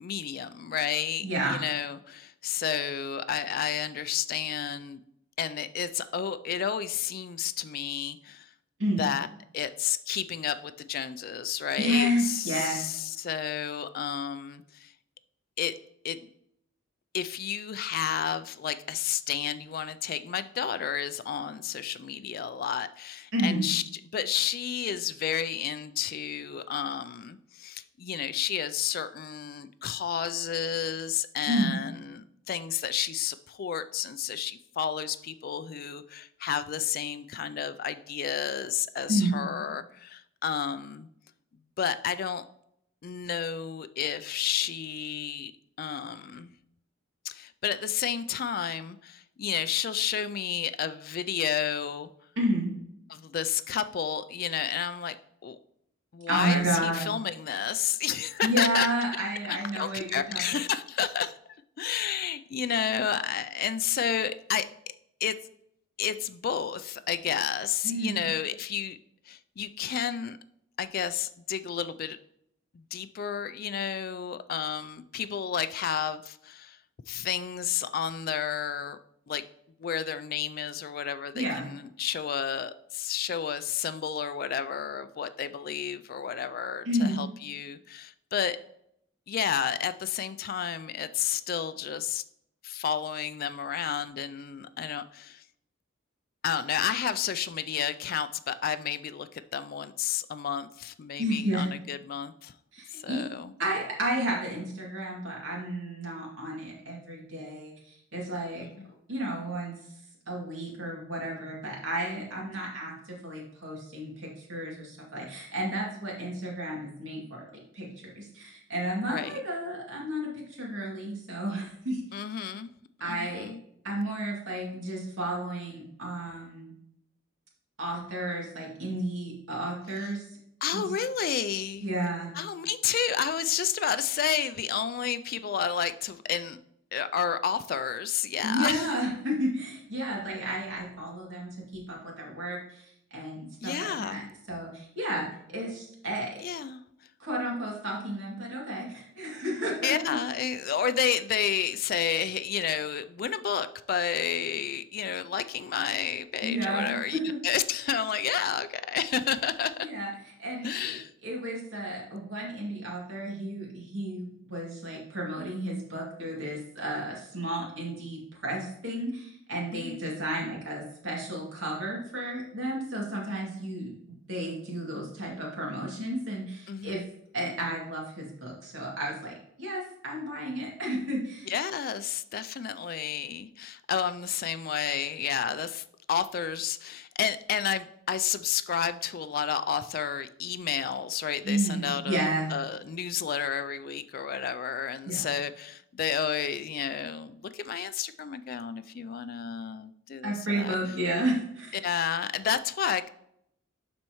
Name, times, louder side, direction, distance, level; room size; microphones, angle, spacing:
voice 1, 0.0-5.0 5.4-8.5 9.0-9.3 9.5-14.9 15.6-15.7 16.0-16.3 17.1-23.8 24.1-41.1 41.8-42.4 43.0-45.5 45.8-46.5 47.2-52.1 53.1-55.2 55.4-55.6 56.1-58.9 59.5-61.4 61.8-64.7 65.2-65.4 66.0-69.0 69.3-70.4 70.8-72.2 72.9-76.8 77.1-79.0 79.3-79.4 79.8-88.6 89.3-92.2 92.6-95.4 96.4-102.5 102.9-103.5 108.6-108.9 119.1-119.4 122.1-122.7 123.1-123.6 130.0-130.1 130.6-131.9 132.3-136.6 136.9-138.9 143.6-144.3 146.4-146.8 149.8-159.9 160.6-161.1 169.7-170.0 176.7-177.1 181.5-192.2 192.5-200.8 201.7-203.1, left 9 dB, 45° left, 0.3 m, -31 dB
voice 2, 1.2-1.6 8.8-9.0 11.8-12.8 23.3-23.6 31.5-31.8 39.1-39.4 52.4-52.7 56.3-57.1 58.4-60.4 67.8-68.2 81.3-81.7 86.9-87.2 101.2-101.7 102.7-103.2 103.6-108.7 109.1-109.8 110.3-117.4 117.7-117.9 118.2-122.2 123.0-123.5 123.8-126.7 127.8-130.2 130.7-130.8 131.8-132.3 138.4-142.8 143.1-146.4 147.2-149.9 156.4-157.4 159.8-160.1 160.4-161.0 161.2-177.0 177.3-181.5 191.4-192.5 195.1-195.3 200.2-201.8, right 1 dB, 70° right, 2.4 m, -32 dB
11.5 x 4.3 x 3.0 m
head